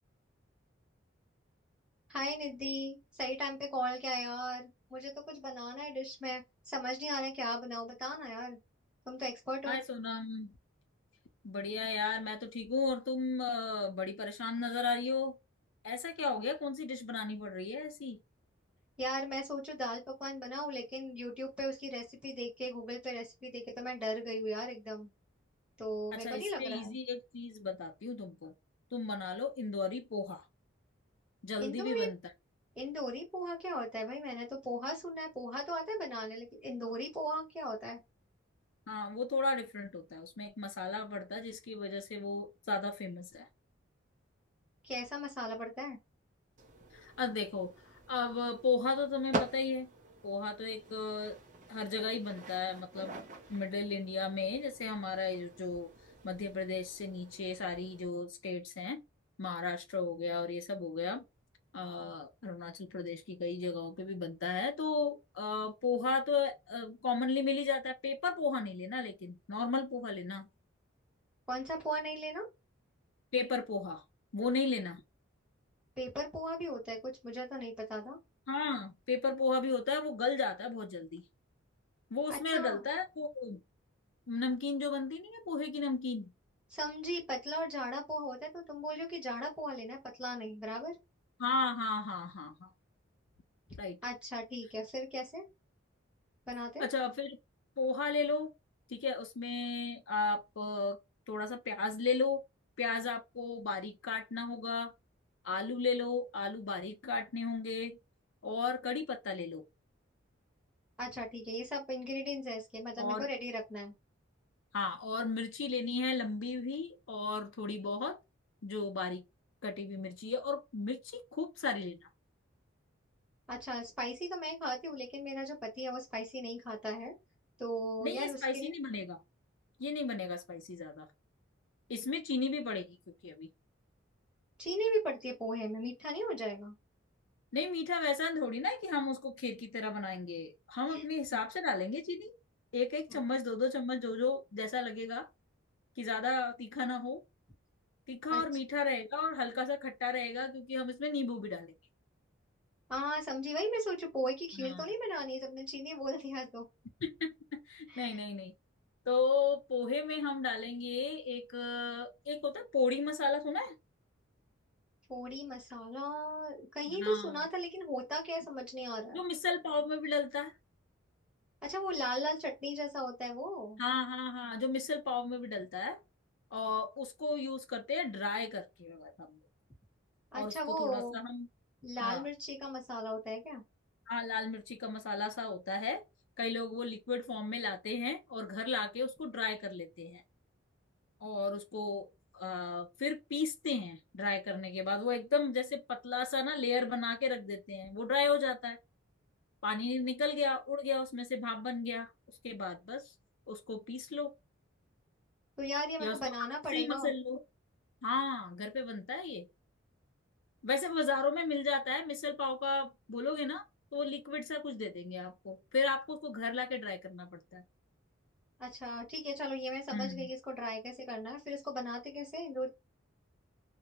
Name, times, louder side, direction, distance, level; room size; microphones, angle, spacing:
voice 1, 2.1-8.6 9.1-9.8 19.0-25.1 25.8-27.0 31.6-32.1 32.8-38.0 44.8-46.0 71.5-72.5 76.0-78.2 82.3-82.8 86.7-90.9 94.0-95.4 96.5-96.9 111.0-113.9 123.5-127.2 127.6-128.7 134.6-136.8 140.9-141.0 141.3-141.4 148.3-148.4 152.9-156.7 157.9-158.2 165.1-169.2 171.6-173.8 180.3-181.2 181.8-183.6 205.6-207.1 218.6-222.7, equal, 5° right, 0.9 m, -38 dB
voice 2, 9.7-10.5 11.4-15.4 15.8-18.2 26.1-28.5 28.9-30.4 31.4-32.2 38.9-43.5 47.0-47.7 48.1-49.9 50.2-51.4 51.7-53.2 53.5-55.9 56.2-59.0 59.4-61.2 61.7-70.5 73.3-74.0 74.3-75.0 78.5-81.2 82.1-83.6 84.3-86.3 91.4-92.7 93.8-94.0 96.8-97.4 97.8-98.5 98.9-101.0 101.3-102.4 102.8-104.9 105.4-108.0 108.4-109.6 113.0-113.3 114.7-118.2 118.6-119.2 119.6-122.1 128.0-129.2 129.8-131.1 131.9-133.0 133.2-133.5 137.5-142.3 142.7-145.3 146.0-147.2 148.1-151.7 154.5-154.8 157.0-158.5 159.1-163.7 166.9-167.4 169.1-170.5 173.8-176.0 176.5-179.4 180.3-181.5 182.0-182.2 184.1-186.0 186.4-190.2 191.2-192.1 192.3-198.8 199.6-202.1 202.4-203.0 203.5-204.3 206.0-206.2 206.7-207.4 208.0-209.5 210.6-213.6 213.9-217.6 219.9-220.3, left 4 dB, 75° left, 0.5 m, -35 dB
Pillow hit, 46.6-58.1, right 2 dB, 35° right, 0.5 m, -45 dB
2.2 x 2.0 x 2.7 m
head